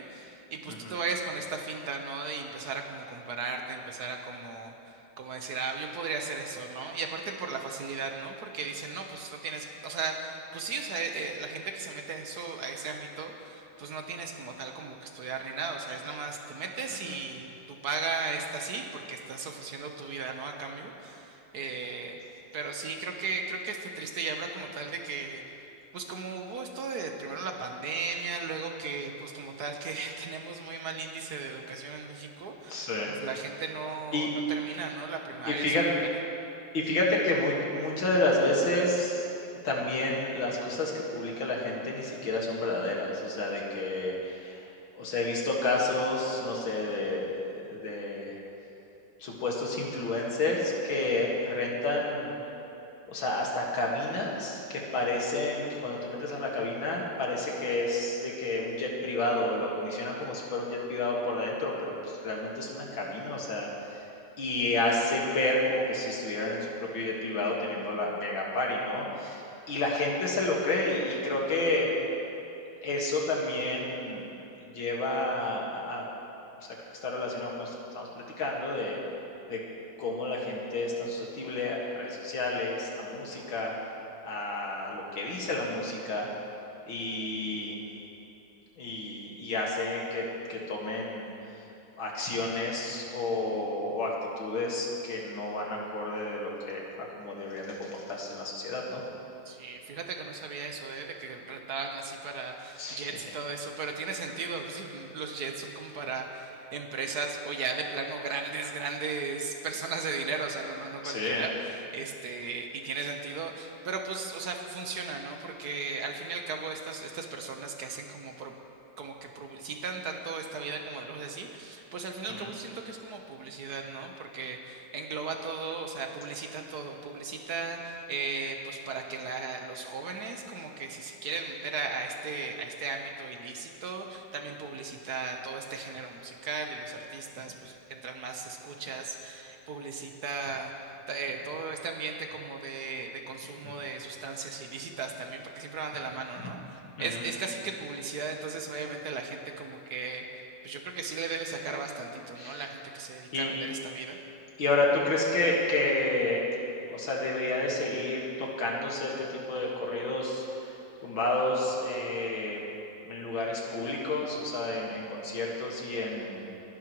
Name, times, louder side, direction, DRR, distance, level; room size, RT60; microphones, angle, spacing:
voice 1, 0.0-22.2 22.5-25.5 25.9-35.8 99.4-118.5 119.0-154.2, right 4 dB, 55° right, 3 dB, 1.5 m, -36 dB
voice 2, 32.7-33.1 34.1-34.3 35.5-35.8 36.7-39.3 39.6-48.4 49.2-52.3 53.0-64.0 64.4-71.9 72.8-74.2 74.6-76.0 76.6-76.7 77.0-78.1 78.4-79.0 79.5-79.6 80.0-83.7 84.2-86.3 86.8-87.8 88.8-91.3 92.0-99.0 102.8-103.1 111.0-111.4 122.3-122.5 147.0-147.2 152.4-152.6 153.3-153.5 154.6-156.4 156.9-162.6 163.0-166.5, left 2 dB, 75° left, -2 dB, 2.7 m, -30 dB
29.0 x 11.0 x 3.1 m, 2.9 s
omnidirectional pair, 2.2 m